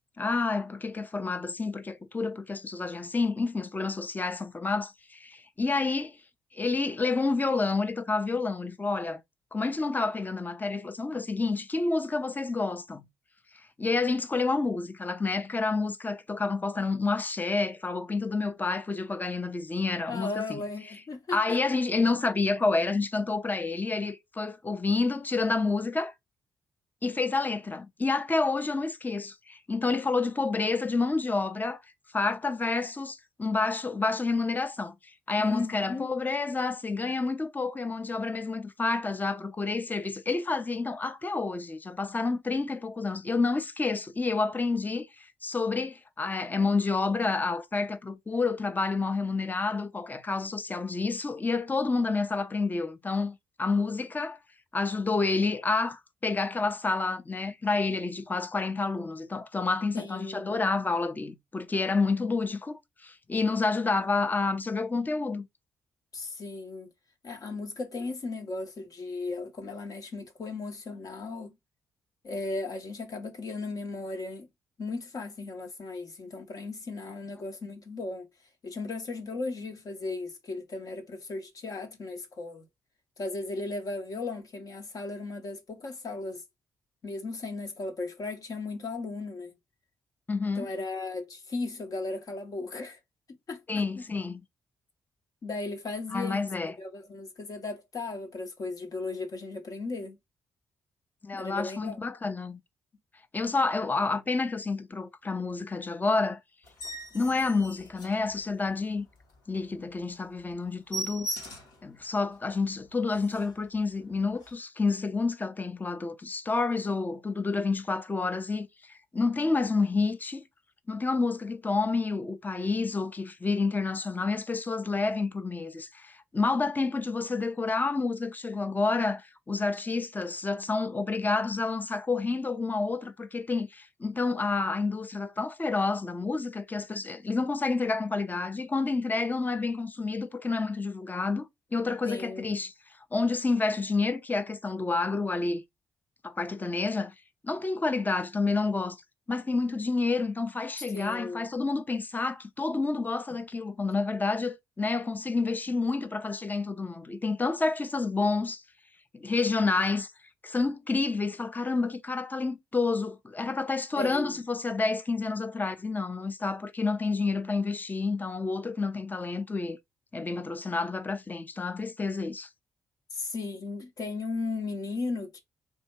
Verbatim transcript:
Ah, por que que é formado assim? Por que a cultura? Por que as pessoas agem assim? Enfim, os problemas sociais são formados. E aí, ele levou um violão, ele tocava violão. Ele falou, olha, como a gente não tava pegando a matéria, ele falou assim, vamos fazer o seguinte, que música vocês gostam? E aí a gente escolheu uma música, lá que na época era a música que tocava no Costa, era um um axé, que falava o pinto do meu pai fugiu com a galinha da vizinha, era uma música Ah, eu assim. lembro. Aí a gente, ele não sabia qual era, a gente cantou pra ele, aí ele foi ouvindo, tirando a música e fez a letra. E até hoje eu não esqueço. Então ele falou de pobreza, de mão de obra farta versus um baixo, baixa remuneração. Aí a música era Uhum. pobreza, se ganha muito pouco e a mão de obra é mesmo muito farta, já procurei serviço. Ele fazia, então, até hoje, já passaram trinta e poucos anos, eu não esqueço. E eu aprendi sobre a, a mão de obra, a oferta e a procura, o trabalho mal remunerado, qualquer causa social disso, e a- todo mundo da minha sala aprendeu. Então, a música ajudou ele a pegar aquela sala, né, para ele ali de quase quarenta alunos, então tomar atenção. Então a gente Sim. adorava a aula dele, porque era muito lúdico e nos ajudava a absorver o conteúdo. Sim. É, a música tem esse negócio de, ela, como ela mexe muito com o emocional, é, a gente acaba criando memória muito fácil em relação a isso. Então, para ensinar é um negócio muito bom. Eu tinha um professor de biologia que fazia isso, que ele também era professor de teatro na escola. Então, às vezes ele levava violão, porque a minha sala era uma das poucas salas, mesmo sendo na escola particular, que tinha muito aluno, né? Então Uhum. era difícil a galera calar a boca. Sim, sim. Daí ele Ah, fazia mas isso, é. pegava as músicas e adaptava para as coisas de biologia pra gente aprender. Não, eu Era bem acho muito legal. bacana. Eu só, eu, a a pena que eu sinto pro, pra música de agora não é a música, né? É a sociedade líquida que a gente tá vivendo, onde tudo só a gente, tudo a gente só vive por quinze minutos, quinze segundos, que é o tempo lá do, dos stories, ou tudo dura vinte e quatro horas e não tem mais um hit, não tem uma música que tome o, o país ou que vire internacional e as pessoas levem por meses. Mal dá tempo de você decorar a música que chegou agora, os artistas já são obrigados a lançar correndo alguma outra, porque tem. Então, a, a indústria está tão feroz da música que as pessoas, eles não conseguem entregar com qualidade, e quando entregam, não é bem consumido porque não é muito divulgado. E outra coisa que é Sim. triste, onde se investe o dinheiro, que é a questão do agro ali, a parte sertaneja, não tem qualidade, também não gosto, mas tem muito dinheiro, então faz chegar e faz Sim. todo mundo pensar que todo mundo gosta daquilo, quando na verdade, né, eu consigo investir muito para fazer chegar em todo mundo. E tem tantos artistas bons, regionais, que são incríveis, você fala, caramba, que cara talentoso, era para estar estourando se Tem. fosse há dez, quinze anos atrás, e não, não está porque não tem dinheiro para investir, então o outro que não tem talento e é bem patrocinado vai para frente, então é uma tristeza isso. Sim. Tem um menino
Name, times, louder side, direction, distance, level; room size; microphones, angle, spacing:
voice 1, 0.2-6.2 6.5-9.2 9.5-13.0 13.8-20.6 21.3-26.1 27.0-31.8 32.1-54.4 54.7-65.5 90.3-90.7 93.7-94.4 96.1-96.7 101.2-102.6 103.3-106.4 107.1-109.1 109.5-111.3 111.8-120.4 120.9-142.7 143.1-145.6 146.2-147.1 147.4-149.0 149.3-158.6 159.1-160.1 160.4-169.8 170.1-172.5, left 3 dB, 20° left, 0.6 m, -29 dB
voice 2, 20.1-21.6 35.4-36.1 59.9-60.6 66.1-66.9 67.2-71.5 72.2-74.5 74.8-78.3 78.6-82.7 83.2-86.4 87.0-89.5 90.5-93.0 93.5-93.6 93.9-94.0 95.4-100.2 101.3-102.0 142.1-142.5 150.9-151.5 164.0-164.4 173.1-175.4, left 3 dB, 45° left, 1.0 m, -36 dB
sound 1, 106.6-108.8 109.2-109.4 109.7-109.8 110.1-110.3 110.5-111.8 112.3-112.4 112.8-112.9 113.1-113.6 114.3-114.5, right 1 dB, 65° left, 1.3 m, -39 dB
3.4 x 2.7 x 4.3 m
figure-of-eight pair, 40°, 8 cm